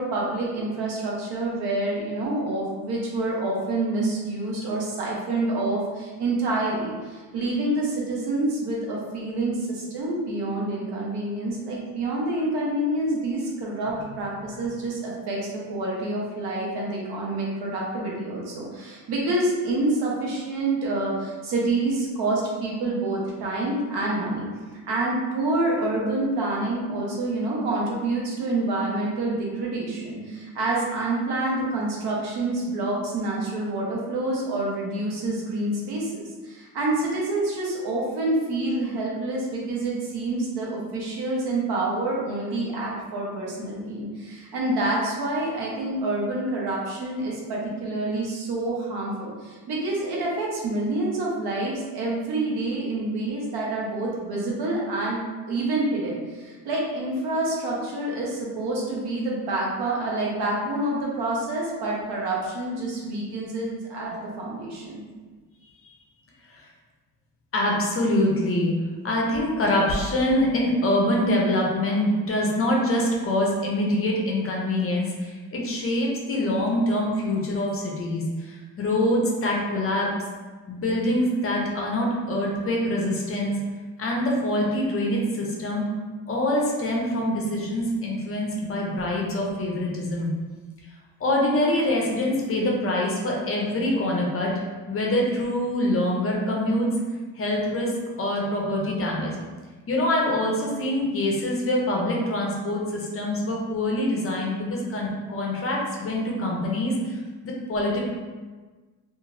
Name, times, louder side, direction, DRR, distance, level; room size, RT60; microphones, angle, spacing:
voice 1, 0.0-15.4 15.7-24.5 24.9-55.2 55.5-65.0, right 2 dB, 75° right, -3 dB, 0.9 m, -27 dB
voice 2, 67.5-68.7 69.0-80.1 80.7-83.6 84.0-85.9 86.3-90.3 91.2-94.5 94.9-96.9 97.4-99.3 99.9-107.2 107.4-108.1, left 1 dB, 35° left, -2 dB, 0.5 m, -25 dB
2.9 x 2.4 x 2.6 m, 1.4 s
cardioid pair, 125°, 39 cm